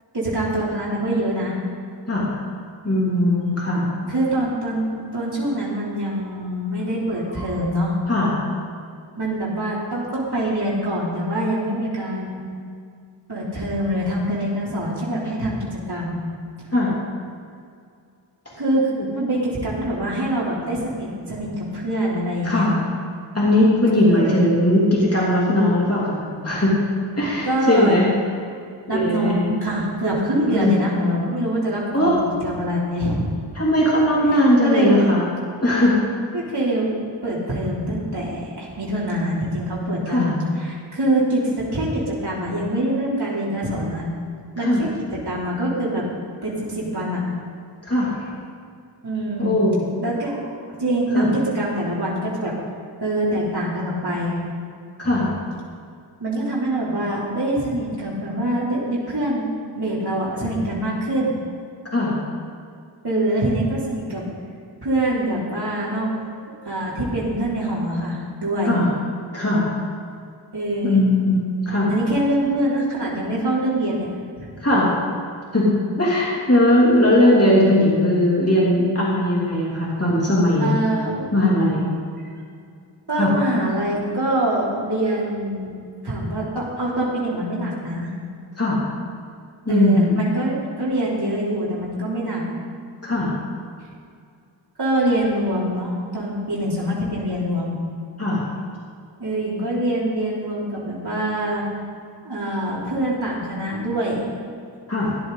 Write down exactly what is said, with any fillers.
กิจกรรมตอนนั้นก็เยอะนะค่ะอืมค่ะคือตอนตอนตอนช่วงนั้นมันยังไม่ได้เปิดเทอมเนาะค่ะมันแบบว่าต้องต้องไปเรียนก่อนแต่ว่ายังไม่มีการเปิดเทอมเลยทำการเรียนการสอนที่แบบให้ทำกิจกรรมค่ะคือมันเป็นกิจกรรมที่แบบว่าให้เราแบบได้สนิทสนิทกับเพื่อนอะไรอย่างเงี้ค่ะยอันนี้คุณหญิงหมายถึงกิจกรรมรับน้องหรือเปล่าคะก็ใช่ไหมหรือยังไงรับน้องค่ะเกือบครึ่งเดือนเลยนะของเราก็ไม่รู้ว่าจะรับโอ้กิจกรรมอะไรเนี่ยทำไมเขารับนานจัก็เลยงเลยอะคะก็คือเปิดเทอมตั้งแต่มิถุนาจริงๆเขาเปิดค่ะทำคือกิจแค่กิจกรรมอะยังไม่ได้เริ่มการเรียนการสอนนะมันแค่ค่ะกิจกรรมอะก็คือแบบเป็นสิบสิบวันอะค่ะอืมโอ้แล้วก็จริงแล้วกิจค่ะกรรมแต่ละวันก็จะแบบเออแตกต่างกันออกไป ค่ะมันก็ทำให้เราแบบว่าได้สนิทกับแบบว่าได้ได้เพื่อนเมทเราอะสนิทกันมากขึ้นค่ะเออแล้วทีนี้ก็สนิทกับเพื่อนแบบว่านอกเอ่อที่เป็นเพื่อนในหออะค่ะด้วยค่ะค่ะเออืมอค่ะอันนี้แค่เรื่องเพื่อนนะขนาดยังไม่เข้าเรื่องเรียนเนี่ยค่ะแล้วแล้วเรื่องเรียนคุณหญิงคือเรียนอะไรยังไงอะคะตอนสมัยเอ่อมหาลัยตอนมค่ะหาลัยก็เรียนถามว่าตอนเอาตอนปีหนึ่งมันไม่หนักนะค่ะเอออืมมันก็ก็เรียนเยอะอยู่แต่มันก็ไม่หนักค่ะก็เรียนรวมเนาะตอนปีหนึ่งส่วนมากจะเป็นเรียนรวม ค่ะเออหญิงก็เรียนเรียนรวมกับแบบว่าเอ่อเพื่อนต่างคณะด้วยค่ะ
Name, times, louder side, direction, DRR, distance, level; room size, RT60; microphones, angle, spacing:
voice 1, 0.1-1.6 4.1-7.9 9.2-12.4 13.3-16.2 18.6-18.9 19.1-22.7 24.0-24.4 27.4-28.0 28.9-33.2 34.3-35.1 36.3-36.9 37.2-44.1 44.5-46.0 46.4-47.3 49.0-49.5 50.0-52.5 53.0-54.4 56.2-59.5 59.8-61.3 63.0-64.2 64.8-68.8 70.5-71.0 71.9-74.5 80.6-81.4 83.1-85.7 86.0-88.1 89.7-92.4 94.8-97.8 99.2-101.6 102.2-104.2, right 1 dB, 60° right, -7 dB, 3.3 m, -24 dB
voice 2, 2.8-3.8 8.1-8.3 16.7-16.9 22.4-22.8 23.3-26.8 27.2-28.1 28.9-29.4 30.4-30.8 31.9-32.2 33.6-35.2 35.6-36.0 40.1-40.3 44.6-44.8 47.8-48.3 49.4-49.8 51.1-51.3 55.0-55.3 61.9-62.2 68.6-68.9 69.3-69.7 70.8-71.9 74.6-74.9 75.5-80.8 81.3-81.8 83.2-83.3 88.6-88.8 89.6-90.1 93.0-93.3 98.2-98.4 104.9-105.2, left 1 dB, 30° left, -6 dB, 3.1 m, -19 dB
16.5 x 11.0 x 4.0 m, 2.3 s
wide cardioid pair, 50°, 45 cm